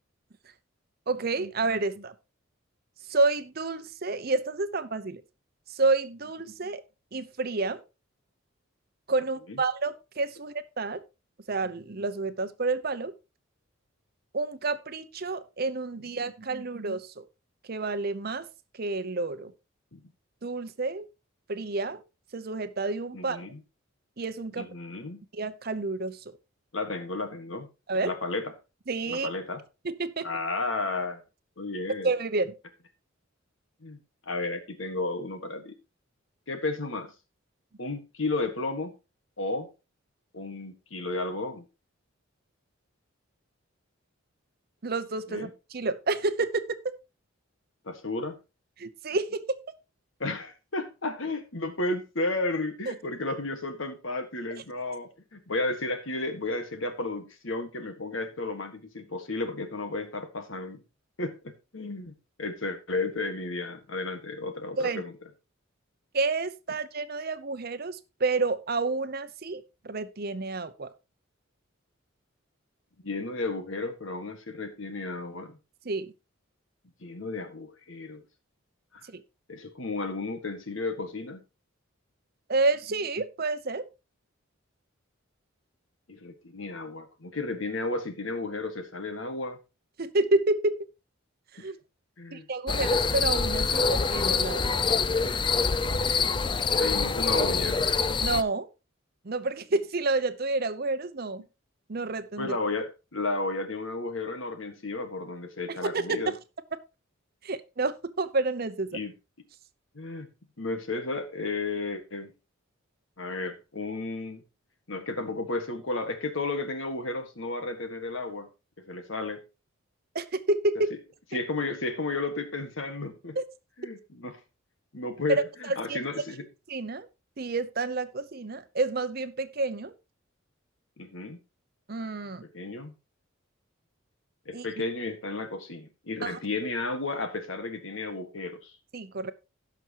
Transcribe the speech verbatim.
Ok, a ver esta. Soy dulce, y estas están fáciles. Soy dulce y fría, con un Ok. palo que sujetar, o sea, lo sujetas por el palo, un capricho en un día caluroso que vale más que el oro. Dulce, fría, se sujeta de un palo Ujú, y es un capricho en ujú. un día caluroso. La tengo, la tengo. A Es la ver. paleta. La Sí. paleta. Ah, muy Estoy bien. muy bien. A ver, aquí tengo uno para ti. ¿Qué pesa más? ¿Un kilo de plomo o un kilo de algodón? Los dos pesan un ¿Eh? kilo. ¿Estás segura? Sí. No puede ser, porque los míos son tan fáciles, no. Voy a decir aquí, voy a decirle a producción que me ponga esto lo más difícil posible, porque esto no puede estar pasando. Excelente, Emilia. Adelante, otra, otra Bueno, pregunta. ¿qué está lleno de agujeros, pero aún así retiene agua? Lleno de agujeros, pero aún así retiene agua. Sí, Lleno de agujeros. sí. ¿Eso es como algún utensilio de cocina? Eh, sí, puede ser. Y retiene agua. ¿Cómo que retiene agua? Si tiene agujeros, ¿se sale el agua? Tiene agujeros, pero aún así retiene el agua. Ay, no es una olla. No, no, porque si la olla tuviera agujeros, no, no Pues la retendría. olla, la olla tiene un agujero enorme encima por donde se echa la comida. No, pero no es esa. Y, y- no es esa. eh, eh, a ver, un... No es que tampoco puede ser un colador. Es que todo lo que tenga agujeros no va a retener el agua, que se le sale. O sea, si, si es como yo, si es como yo lo estoy pensando, no, no Pero, puede. o sea, Ah, si si no, está en si- la si- cocina, si está en la cocina, es más bien pequeño. Ujú, Mm, pequeño. Es y, pequeño y está en la cocina. Y ah, retiene agua a pesar de que tiene agujeros. sí, correcto.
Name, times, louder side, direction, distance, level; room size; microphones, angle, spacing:
voice 1, 1.1-2.1 3.1-5.2 5.7-6.8 7.1-7.8 9.1-11.0 11.5-13.1 14.3-17.2 17.7-18.5 18.7-19.5 20.4-21.0 21.5-22.0 22.3-23.4 24.2-24.7 25.3-26.2 27.9-28.1 28.9-29.3 29.8-30.3 32.0-32.5 44.8-46.6 48.8-49.6 52.9-53.0 64.8-65.0 66.1-70.9 75.8-76.1 79.1-79.2 82.5-83.8 90.0-90.8 91.5-91.8 92.3-94.9 95.3-95.4 98.2-98.7 99.2-101.4 101.9-102.6 105.7-106.2 107.4-109.0 120.1-120.9 123.4-123.5 125.3-126.0 126.7-127.1 127.4-129.9 131.9-132.4 134.5-134.7 136.2-136.4 138.9-139.3, right 3 dB, 50° right, 0.7 m, -29 dB
voice 2, 23.1-23.6 24.5-25.2 26.7-27.7 27.9-28.4 29.1-29.6 30.2-31.2 31.6-32.1 33.8-34.0 34.3-35.7 36.5-37.1 37.8-38.9 39.4-39.7 40.3-41.6 45.3-45.5 47.8-48.4 50.2-60.8 61.2-65.1 73.0-75.6 77.0-78.2 78.9-79.0 79.5-81.4 86.1-89.6 91.6-91.7 92.2-92.5 96.8-97.8 102.4-106.3 108.9-109.1 109.9-110.3 110.6-112.3 113.2-114.4 114.9-118.5 118.8-119.4 121.3-123.4 123.8-124.4 124.9-126.4 131.0-131.4 132.4-132.9 134.4-138.7, left 3 dB, 70° left, 1.6 m, -33 dB
sound 1, 92.7-98.4, left 4 dB, 20° left, 0.4 m, -25 dB
17.0 x 6.1 x 2.9 m
head